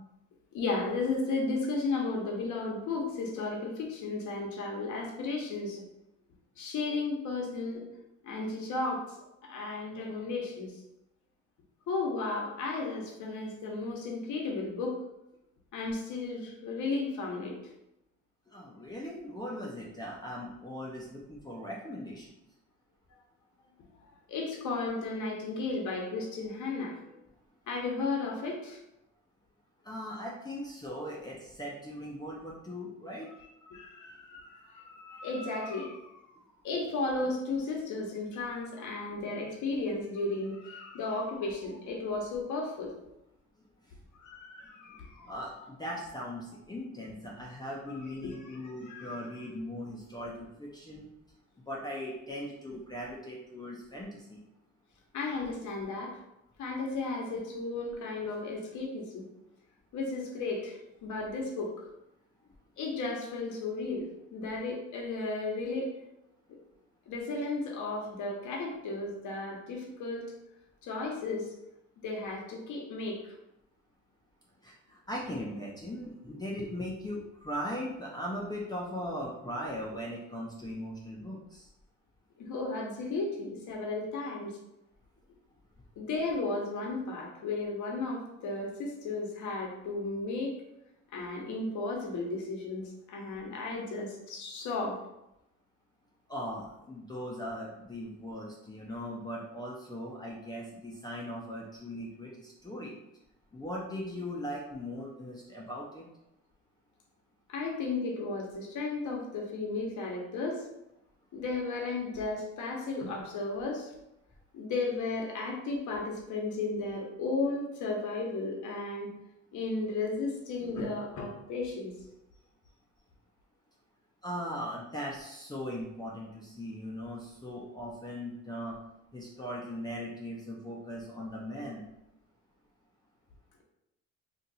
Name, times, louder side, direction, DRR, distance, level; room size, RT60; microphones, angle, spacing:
voice 1, 0.5-5.8 6.6-7.8 8.2-9.2 9.4-10.7 11.9-15.0 15.7-17.6 24.3-27.2 27.7-28.8 33.7-36.4 36.6-42.9 44.2-45.5 48.2-49.1 55.1-56.2 56.6-59.2 59.9-61.9 62.8-65.9 67.1-70.2 70.8-71.5 72.0-73.3 82.4-84.6 86.0-90.5 91.1-95.0 107.5-110.6 111.3-113.9 114.5-119.1 119.5-121.9, left 3 dB, 75° left, 0 dB, 1.0 m, -34 dB
voice 2, 18.5-22.3 29.8-33.3 44.9-51.1 51.7-54.4 74.6-81.7 96.3-102.9 103.5-106.1 124.2-128.8 129.1-131.8, equal, 15° left, -4 dB, 0.6 m, -39 dB
2.8 x 2.5 x 4.0 m, 0.87 s
cardioid pair, 90°, 30 cm